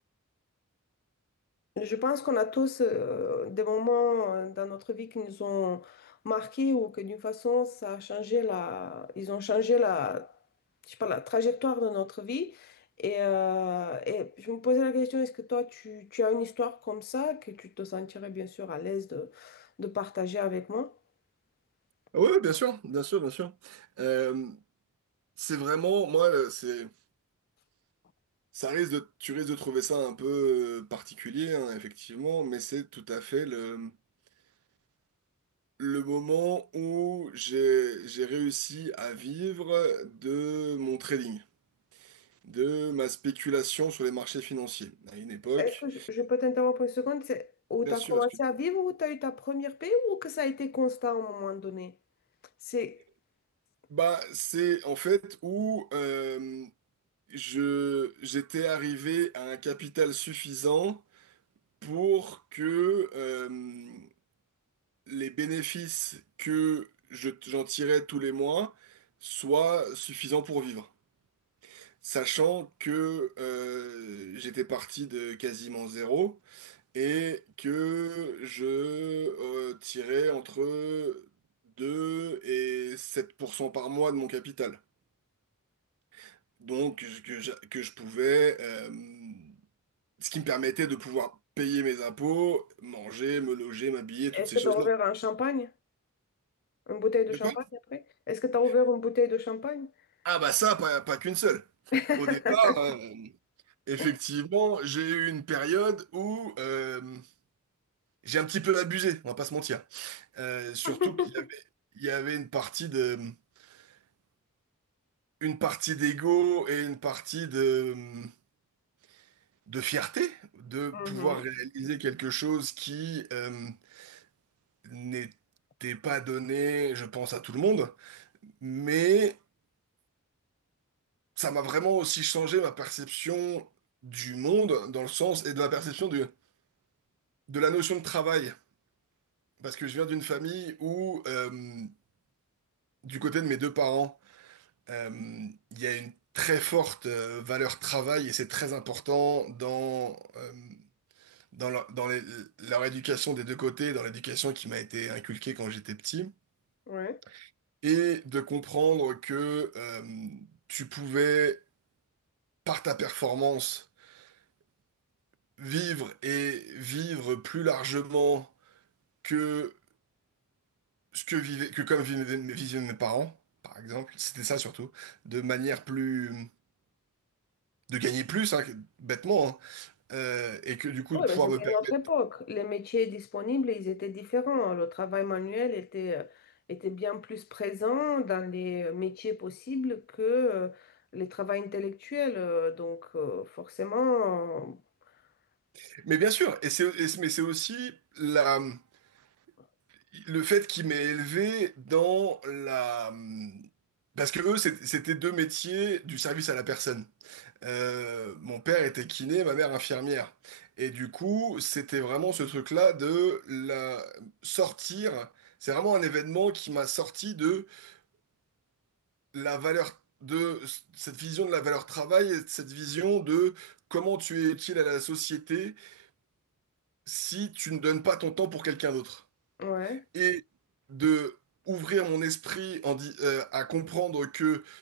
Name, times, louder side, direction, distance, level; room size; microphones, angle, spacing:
voice 1, 1.8-10.3 11.0-12.7 13.0-20.9 45.6-51.9 52.7-53.0 94.3-95.7 96.9-97.6 97.9-99.9 101.9-102.8 104.0-104.1 110.8-111.5 120.9-121.4 156.9-157.2 181.1-186.3 186.7-190.8 191.1-194.8 229.6-230.0, left 5 dB, 45° left, 0.4 m, -30 dB
voice 2, 22.1-24.6 25.4-26.9 28.6-33.9 35.8-41.4 42.4-45.7 47.9-48.2 53.9-56.7 57.3-61.0 61.8-64.1 65.1-68.7 69.2-70.9 71.7-81.3 81.8-84.8 86.2-86.3 86.6-89.5 90.2-94.9 97.4-97.5 100.2-101.6 102.2-103.3 103.9-107.2 108.3-111.1 112.0-113.3 115.4-118.3 119.7-124.2 124.8-125.3 125.8-129.4 131.4-133.7 134.0-136.3 137.5-138.6 139.6-141.9 143.0-144.2 144.9-150.8 151.5-156.3 157.3-157.5 157.8-161.6 162.7-163.8 165.6-168.5 169.2-169.7 171.1-173.3 173.6-176.5 177.9-181.9 195.8-198.8 200.1-203.7 204.2-215.3 215.6-217.9 219.3-219.9 220.2-225.9 227.1-229.2 230.1-230.4 230.9-231.4 231.7-234.8, right 8 dB, 90° right, 0.3 m, -30 dB
5.0 x 2.4 x 2.3 m
head